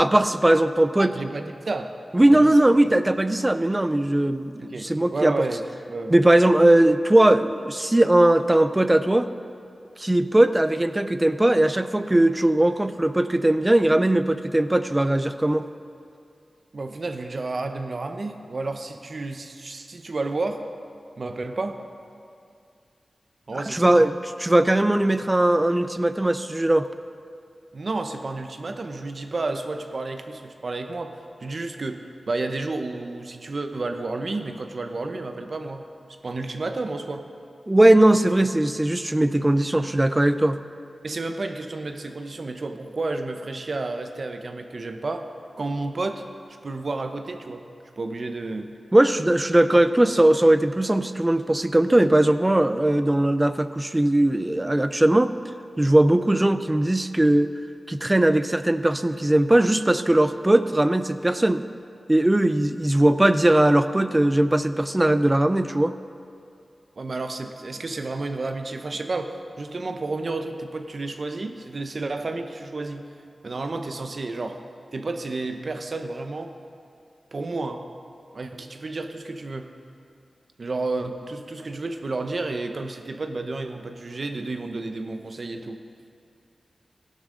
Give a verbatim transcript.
À part si par exemple ton Ah, pote. j'ai pas dit ça. Oui, non, non, non, oui, t'as t'as pas dit ça, mais non, mais je, Ok. c'est moi Ouais, qui ouais, apporte. ouais. Mais par exemple, euh, toi, si un, t'as un pote à toi qui est pote avec quelqu'un que t'aimes pas, et à chaque fois que tu rencontres le pote que t'aimes bien, il ramène le pote que t'aimes pas, tu vas réagir comment? Bah, au final, je vais te dire arrête de me le ramener. Ou alors, si tu, si, si tu vas le voir, m'appelle pas. En vrai, Ah, c'est tu vas, ça. tu tu vas carrément lui mettre un, un ultimatum à ce sujet-là. Non, c'est pas un ultimatum. Je lui dis pas soit tu parles avec lui, soit tu parles avec moi. Je lui dis juste que bah il y a des jours où si tu veux, va le voir lui, mais quand tu vas le voir lui, m'appelle pas moi. C'est pas un ultimatum en soi. Ouais, non, c'est vrai, c'est c'est juste tu mets tes conditions, je suis d'accord avec toi. Mais c'est même pas une question de mettre ses conditions. Mais tu vois, pourquoi je me ferais chier à rester avec un mec que j'aime pas quand mon pote, je peux le voir à côté, tu vois. Je suis pas obligé de. Moi, je suis d'a- je suis d'accord avec toi, ça, ça aurait été plus simple si tout le monde pensait comme toi, mais par exemple, moi, euh, dans la, la fac où je suis ex- actuellement, je vois beaucoup de gens qui me disent que, qui traînent avec certaines personnes qu'ils aiment pas juste parce que leur pote ramène cette personne. Et eux, ils, ils se voient pas dire à leur pote, euh, j'aime pas cette personne, arrête de la ramener, tu vois. Ouais, mais alors, c'est, est-ce que c'est vraiment une vraie amitié? Enfin, je sais pas, justement, pour revenir au truc, tes potes, tu les choisis, c'est c'est la famille que tu choisis. Mais normalement, t'es censé, genre, tes potes, c'est les personnes vraiment, pour moi, hein, avec qui tu peux dire tout ce que tu veux. Genre, euh, tout, tout ce que tu veux, tu peux leur dire, et comme c'est tes potes, bah, de un, ils vont pas te juger, de deux, ils vont te donner des bons conseils et tout.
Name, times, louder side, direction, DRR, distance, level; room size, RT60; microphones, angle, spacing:
voice 1, 0.0-1.1 2.1-5.3 6.1-9.3 10.0-15.7 23.7-24.1 24.4-26.9 37.7-40.6 48.9-55.3 55.8-57.5 57.9-61.6 62.1-65.9, right 1 dB, 20° right, 11 dB, 0.5 m, -19 dB
voice 2, 1.0-2.6 4.6-6.1 16.7-20.6 21.2-21.8 23.5-24.1 27.7-35.8 36.2-37.3 41.0-45.3 45.6-46.2 46.6-47.7 48.0-48.7 49.7-49.9 67.0-73.0 73.4-74.6 74.9-76.5 77.3-77.8 78.3-79.7 80.6-85.8, right 3 dB, 55° right, 7 dB, 0.7 m, -31 dB
15.5 x 11.5 x 3.8 m, 2.4 s
wide cardioid pair, 85°, 0 cm